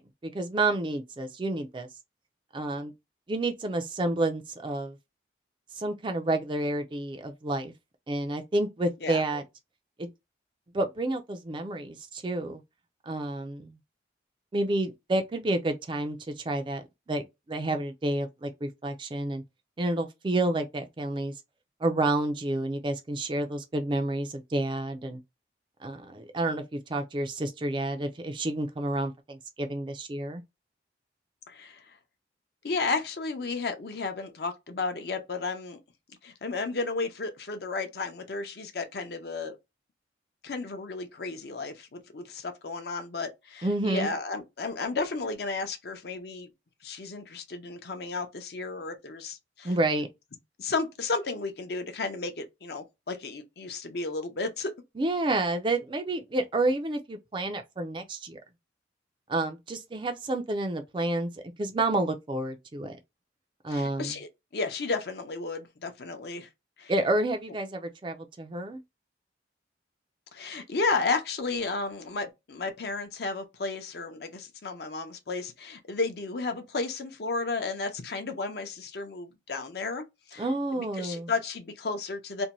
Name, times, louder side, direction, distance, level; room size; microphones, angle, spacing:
voice 1, 0.2-1.9 2.5-2.9 3.3-5.0 5.8-7.7 8.1-9.4 10.0-10.1 10.7-12.6 13.1-13.8 14.5-19.4 19.8-21.3 21.8-25.2 25.8-30.4 43.6-44.1 49.6-50.1 55.0-58.4 59.3-61.3 61.6-63.0 63.6-64.2 66.9-68.8 80.4-81.3, right 2 dB, 25° right, 0.3 m, -29 dB
voice 2, 31.5-31.9 32.6-35.8 36.2-39.6 40.4-46.5 46.8-49.7 50.6-54.7 63.7-66.5 66.8-66.9 70.3-80.4 80.8-82.5, left 3 dB, 55° left, 0.6 m, -33 dB
2.6 x 2.1 x 2.9 m
head